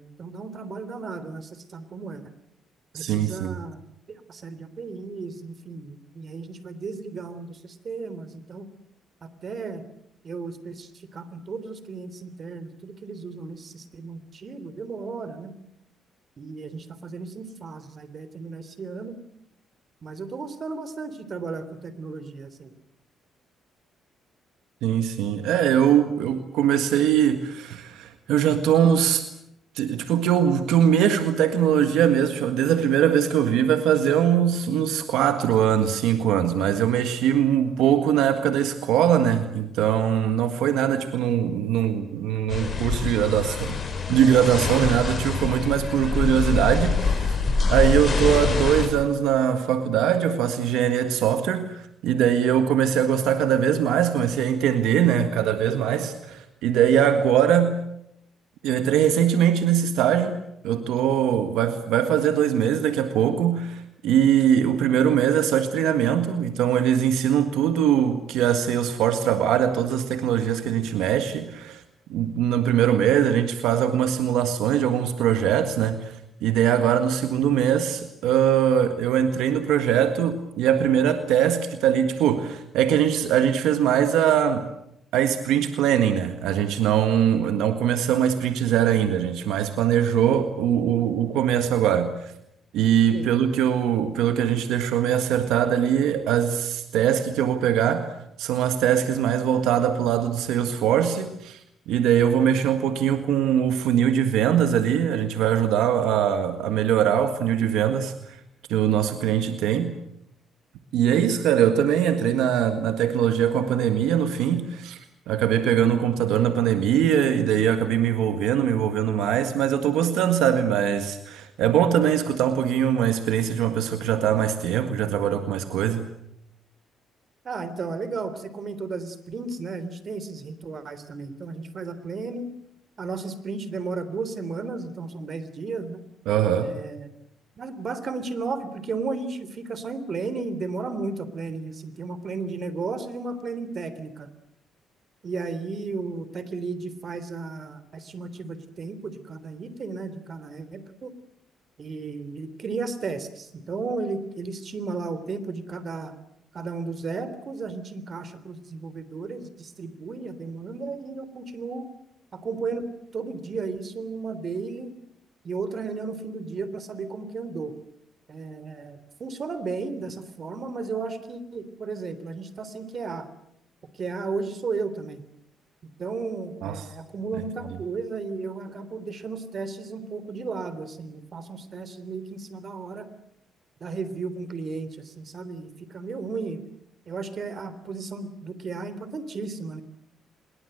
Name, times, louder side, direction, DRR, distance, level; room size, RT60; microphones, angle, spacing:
voice 1, 0.0-2.2 2.9-3.8 4.1-8.7 9.2-9.8 10.2-15.5 16.4-19.1 20.0-22.7 93.1-93.3 127.4-132.5 133.0-136.0 136.6-137.1 137.6-144.3 145.2-151.1 151.8-156.2 156.5-161.9 162.3-164.9 165.4-167.7 168.3-173.3 174.0-175.2 176.0-183.1 183.8-186.6 187.1-189.8, right 4 dB, 50° right, 13 dB, 3.4 m, -34 dB
voice 2, 2.9-3.6 24.8-29.3 29.8-43.8 44.1-47.4 47.7-57.8 58.6-71.8 72.1-76.2 76.4-84.7 85.1-92.1 92.7-98.1 98.4-101.6 101.9-108.4 108.7-109.9 110.9-115.0 115.3-126.1 136.3-136.7 176.6-176.8, right 9 dB, 90° right, 8 dB, 1.7 m, -22 dB
sound 1, 42.5-48.9, left 4 dB, 40° left, 7.0 m, -25 dB
25.5 x 22.0 x 8.0 m, 0.78 s
cardioid pair, 90°, 0 cm